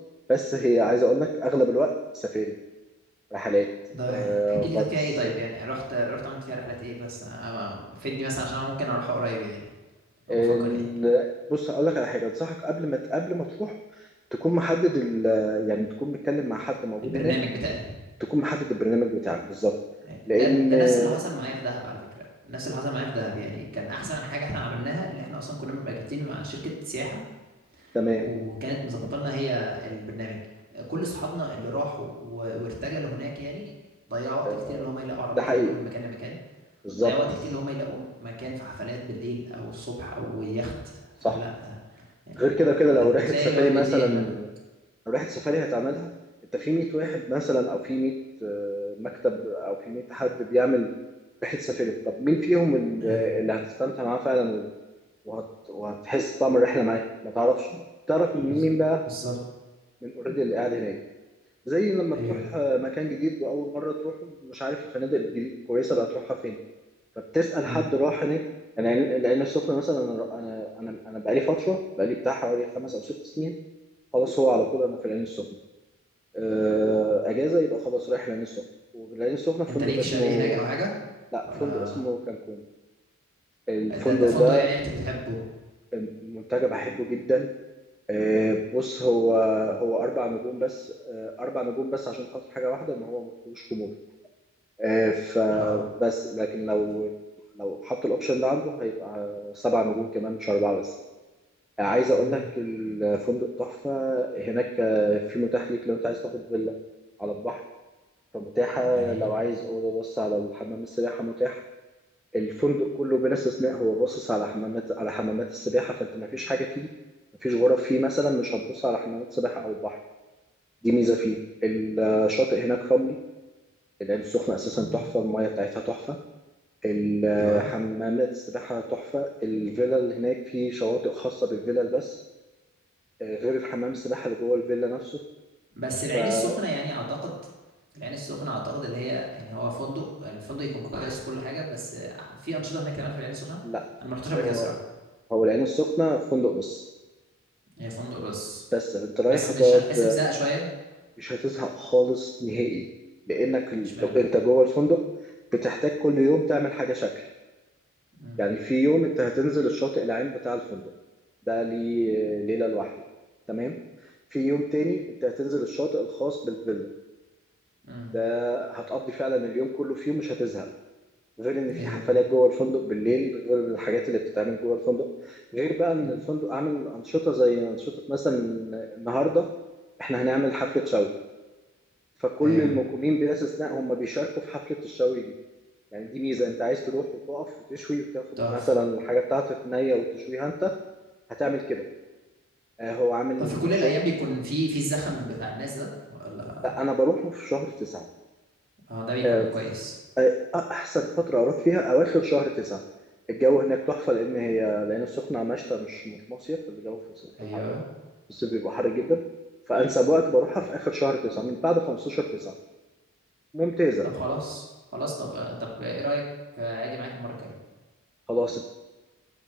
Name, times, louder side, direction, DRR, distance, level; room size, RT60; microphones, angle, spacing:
voice 1, 0.3-2.5 3.3-3.7 4.1-4.8 10.3-17.3 18.2-19.7 20.3-21.2 27.9-28.2 34.5-34.9 35.4-35.8 36.8-37.1 41.2-41.4 42.4-44.5 45.1-46.1 46.5-48.1 48.4-50.9 51.4-54.7 55.3-57.8 58.1-59.0 60.0-61.0 61.7-66.6 67.3-68.5 68.8-73.5 74.1-75.5 76.3-78.6 78.9-80.7 81.3-82.6 83.7-84.7 85.9-87.5 88.1-92.3 92.5-93.9 94.8-97.2 97.6-100.9 101.8-106.7 107.2-107.6 108.3-111.6 112.3-116.9 117.4-120.0 120.8-123.2 124.0-126.2 126.8-132.2 133.2-135.1 136.1-136.6 143.6-143.8 144.3-144.7 145.3-146.8 148.7-150.2 151.2-152.9 153.3-155.0 155.5-157.3 158.4-160.9 161.5-162.9 163.5-163.8 164.3-166.9 168.1-170.7 171.4-179.5 180.0-181.1 182.2-185.3 185.9-188.2 188.5-190.7 191.4-191.8 192.8-194.0 196.6-198.0 199.2-199.5 200.2-202.8 203.3-207.0 207.4-207.6 208.3-209.2 209.7-212.5 213.5-214.1 218.3-218.7, equal, ahead, 1 dB, 0.5 m, -26 dB
voice 2, 3.9-9.6 10.3-10.8 17.0-17.9 20.1-27.2 27.8-30.4 30.7-33.7 34.1-36.4 37.0-42.5 42.9-44.3 53.0-53.3 58.5-58.7 59.1-59.4 62.1-62.5 67.6-67.8 79.7-80.9 81.5-82.0 83.9-85.4 88.4-88.6 95.5-95.8 102.1-102.4 108.8-109.3 124.7-125.0 127.3-127.7 135.8-137.3 137.9-143.6 144.0-144.8 147.8-148.6 149.3-150.7 153.8-154.1 158.2-158.4 167.9-168.2 171.7-172.1 176.0-176.1 182.4-182.8 188.4-188.7 193.4-195.9 196.2-196.7 198.9-200.0 207.4-207.8 214.0-214.6 214.9-216.2 216.6-217.5, right 1 dB, 40° right, -2 dB, 1.9 m, -31 dB
7.5 x 5.0 x 6.7 m, 1.2 s
head